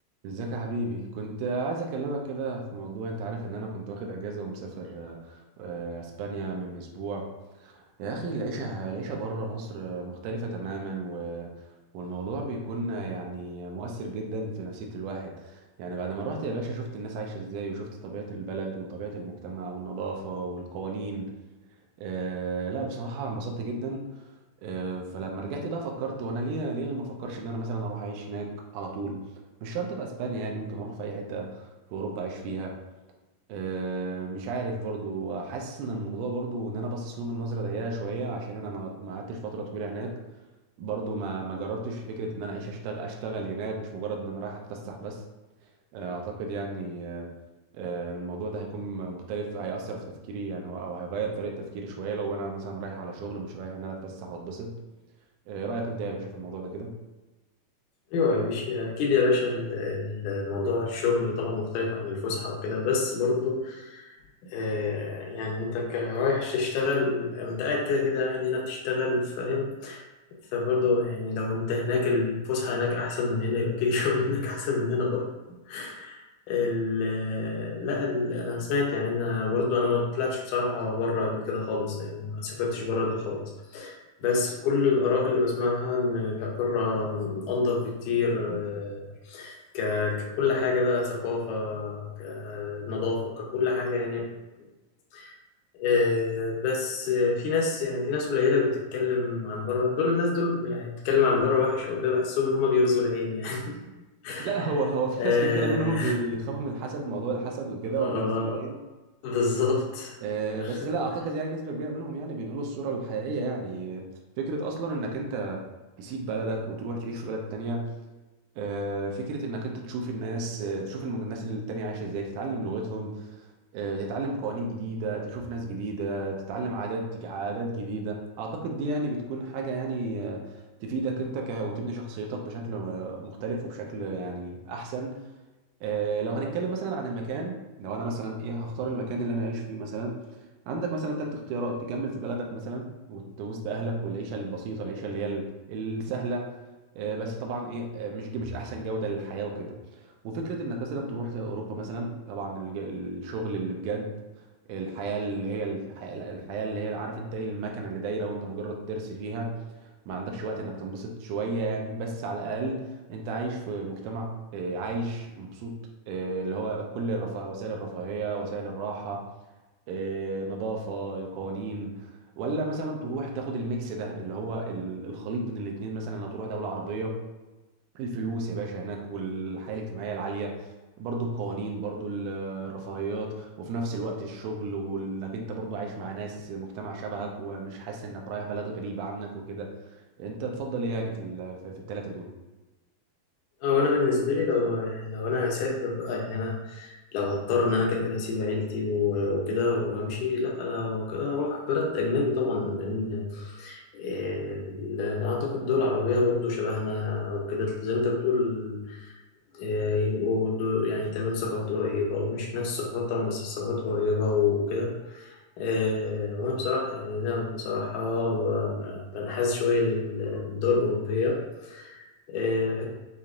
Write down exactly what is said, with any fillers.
ازيك يا حبيبي؟ كنت عايز اكلمك كده في موضوع. انت عارف ان انا كنت واخد اجازه ومسافر آه، آه، اسبانيا من اسبوع. يا اخي العيشه العيشه بره مصر مختلفه تماما و... والموضوع بيكون يعني مؤثر جدا في نفسيه الواحد. يعني بعد ما رحت يا باشا شفت الناس عايشه ازاي، وشفت طبيعه البلد وطبيعه المجتمع والنظافه والقوانين. آه لا بصراحة انبسطت جدا. آه فلما رجعت بقى فكرت، وانا ليه ليه ما افكرش ان انا مثلا اروح اعيش هناك على طول؟ مش شرط في اسبانيا، يعني ممكن اروح في اي حتة في اوروبا اعيش فيها. آه مش عارف، برضو حاسس ان الموضوع برضو ان انا باصص له من نظرة ضيقة شوية، عشان انا ما ما قعدتش فترة طويلة هناك. برضو ما ما جربتش فكرة ان انا اعيش اشتغل اشتغل هناك، مش مجرد ان انا رايح اتفسح بس. آه، اعتقد يعني آه، آه، الموضوع ده هيكون مختلف، هيأثر في تفكيري يعني، او أو هيغير طريقة تفكيري شوية لو انا مثلا رايح على شغل، مش رايح ان انا اتفسح واتبسط. آه، رأيك انت يا باشا في الموضوع ده كده؟ ايوه يا باشا، اكيد يا باشا. ال- ال- الموضوع الشغل طبعا مختلف عن الفسحه وكده، بس برضو آه يعني انت كرايح تشتغل، انت قاعد كده كده قاعد هنا بتشتغل، فاهم؟ فبرضو يعني لو انت هناك الفسحه هناك احسن من هنا، يبقى كده الشغل هناك احسن من هنا برضو. ال- لا ال- انا سمعت يعني، انا برضو انا ما طلعتش بصراحه بره قبل كده خالص، يعني ما سافرتش بره ده خالص. بس كل الآراء اللي بسمعها إن لا، بره أنضف بكتير. آه، ك... ككل حاجة بقى، ثقافة، كنظافة، ككل حاجة يعني. آه، بس آه، في ناس يعني في ناس قليلة بتتكلم عن بره، دول الناس دول يعني بتتكلم عن بره وحش أو كده، بحسهم إن هما بيوزوا العين يعني. لا، هو هو في ناس كتيرة منهم آه بي- بيخافوا من الحسد، موضوع الحسد وكده، وبيوزوا آه العين. بالظبط. آه، بس لا اعتقد يعني نسبة كبيرة منهم يعني بينقلوا الصورة الحقيقية يعني. فكرة اصلا انك انت تسيب بلدك وتروح تعيش في بلد تانية. آه، فكرة انك انت تشوف الناس، آه، تشوف الم- الناس اللي التانية عايشة ازاي، تتعلم لغتهم، آه، تتعلم قوانين جديدة، تشوف ناس جديدة، تتعلم عادات عادات جديدة. أعتقد دي يعني بتكون حاجة يعني آه، تفيدك أنت ك وتبني شخصيتك بشكل آه، مختلف وبشكل يعني أحسن. آه، لو هنتكلم مثلا عن المكان، لو أنا مثلا إيه هختار المكان اللي أنا أعيش فيه مثلا. عندك مثلا ثلاث اختيارات: تكمل في بلدك مثلا وت- وسط أهلك، والعيشة البسيطة، العيشة اللي هي ال- السهلة. آه، بس طبعا ايه آه، مش مش احسن جوده للحياه وكده. وفكره انك مثلا تروح زي اوروبا مثلا، طبعا الج- الشغل اللي بجد، الحياه اللي هي الحياه الحياه اللي هي عارف انت ايه، المكنه اللي دايره وانت مجرد ترس فيها. ما عندكش وقت انك تنبسط شويه يعني، بس على الاقل انت عايش في مجتمع آه، عايش مبسوط، آه، اللي هو كل الرفاه، وسائل الرفاهيه، وسائل الراحه، آه، نظافة، قوانين. ولا مثلا تروح تاخد الميكس ده اللي هو ال- الخليط بين الاتنين، مثلا لو تروح دولة عربية، الفلوس يا باشا هناك والحياة الاجتماعية العالية، برضو القوانين، برضو ال- الرفاهيات، وفي نفس الوقت الشغل، وانك انت برضو عايش مع ناس مجتمع شبهك، ومش حاسس انك رايح بلد غريبة عنك وكده. انت تفضل ايه يعني في ال- في في الثلاثة دول؟ أو أنا بالنسبة لي، لو يعني لو أنا هسافر بقى، يعني أنا لو هضطر ان انا كده كده اسيب عيلتي و- وكده وامشي، لا لو كده اروح بلد اجنبي طبعا، لان ال- اعتقد الدول العربيه برضو شبهنا وكده، زي ما انت بتقول. آه، يبقوا دول يعني تقريبا ثقافات قريبه، مش نفس الثقافات طبعا، بس الثقافات قريبه وكده. آه، وانا بصراحه يعني انا بصراحه ب- بنحاز شويه للدول الاوروبيه. آه،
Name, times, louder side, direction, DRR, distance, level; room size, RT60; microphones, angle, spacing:
voice 1, 0.2-7.3 7.6-11.5 11.9-21.3 22.0-24.2 24.6-29.2 29.6-32.8 33.5-40.2 40.8-45.2 45.9-47.3 47.7-54.8 55.5-57.0 104.4-108.8 110.2-114.0 114.4-115.6 116.0-117.9 118.6-123.5 123.7-135.2 135.8-140.2 140.7-146.5 147.0-154.2 154.7-165.8 166.1-169.2 169.9-177.2 178.0-180.5 181.0-189.7 190.2-192.3, right 3 dB, 85° right, 1 dB, 1.8 m, -33 dB
voice 2, 58.1-64.1 64.5-70.1 70.5-75.3 75.7-83.4 83.7-94.3 95.1-95.4 95.7-103.8 104.2-104.5 105.2-106.1 108.0-108.6 109.2-110.2 110.6-110.8 193.6-209.1 209.5-222.8, left 4 dB, 75° left, -2 dB, 1.8 m, -27 dB
6.8 x 2.8 x 2.5 m, 1.1 s
omnidirectional pair, 4.5 m